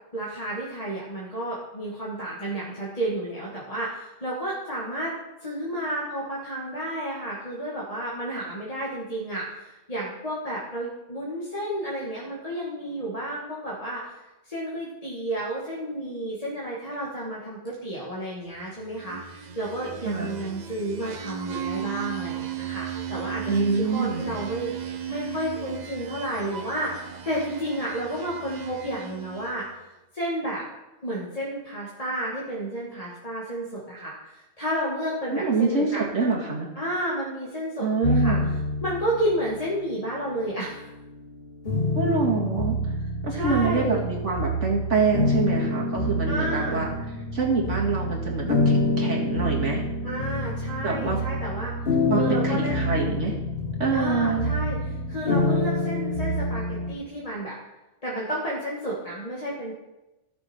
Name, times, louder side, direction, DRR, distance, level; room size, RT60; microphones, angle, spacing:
voice 1, 0.1-14.1 14.5-29.7 30.1-30.7 31.0-36.3 36.8-38.4 38.8-40.9 43.3-44.0 46.3-46.9 50.0-51.8 52.1-52.7 53.9-54.8 55.1-57.6 58.0-59.7, right 1 dB, 30° left, -5 dB, 1.9 m, -31 dB
sound 1, 18.9-29.7, right 9 dB, 45° right, 0.7 m, -36 dB
voice 2, 20.0-20.4 23.5-24.3 35.3-36.7 37.8-38.5 42.0-42.7 43.2-46.9 47.3-49.8 50.8-51.2 52.1-53.4 53.8-54.5, right 4 dB, 90° right, -1 dB, 2.5 m, -25 dB
sound 2, 38.0-39.7 40.4-56.9, left 1 dB, 55° left, 1.7 m, -27 dB
15.5 x 6.9 x 4.4 m, 1.0 s
omnidirectional pair, 1.2 m